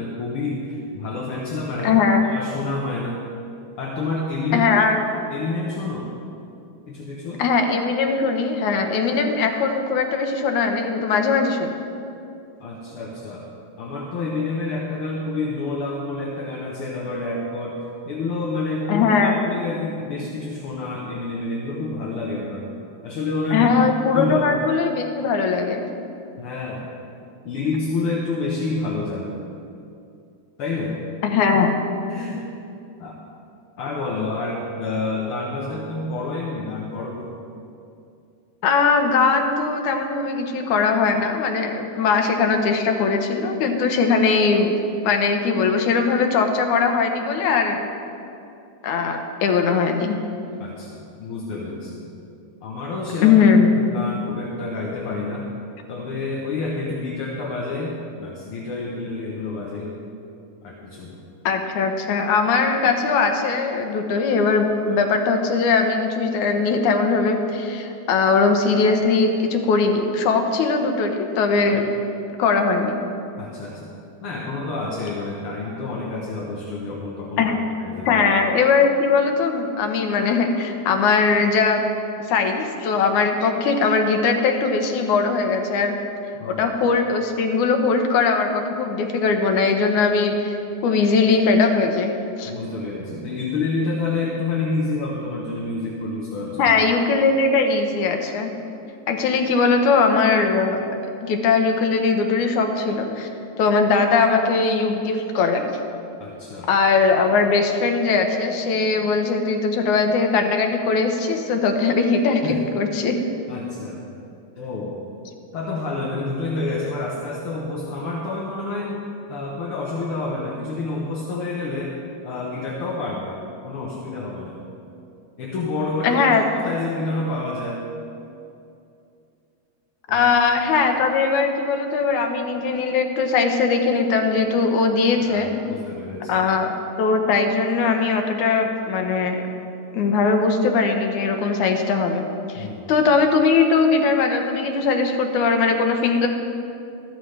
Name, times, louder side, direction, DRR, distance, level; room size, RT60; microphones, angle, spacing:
voice 1, 0.0-2.0 2.3-3.2 3.8-4.8 5.3-6.1 6.9-7.4 12.6-13.4 13.8-22.7 23.0-23.7 24.1-24.5 26.4-26.9 27.5-29.4 30.6-31.0 32.1-32.5 33.0-33.2 33.8-37.3 50.6-52.1 52.6-53.4 53.7-55.5 55.9-59.9 60.6-61.2 71.7-71.8 73.4-73.9 74.2-77.5 77.8-78.2 86.4-86.7 92.5-96.8 106.2-106.7 112.4-112.6 113.2-114.0 114.6-115.0 115.5-118.9 119.3-122.0 122.2-123.4 123.6-124.6 125.4-126.2 126.6-127.8 130.1-130.3 135.2-136.4 142.6-142.9, left 3 dB, 60° left, -3 dB, 1.6 m, -28 dB
voice 2, 1.8-2.4 4.5-5.0 7.4-11.8 18.9-19.5 23.5-25.8 31.2-31.7 38.6-44.8 45.0-47.8 48.8-50.2 53.2-53.7 61.5-72.0 72.3-73.0 77.4-77.6 78.1-81.8 82.3-85.9 86.5-90.6 90.8-92.5 96.6-98.5 99.1-100.9 101.2-103.3 103.6-105.7 106.7-113.2 126.0-126.5 130.1-135.5 136.3-136.7 137.0-139.5 139.9-142.2 142.5-146.3, left 4 dB, 85° left, 4 dB, 2.4 m, -20 dB
13.5 x 13.0 x 3.3 m, 2.6 s
omnidirectional pair, 3.4 m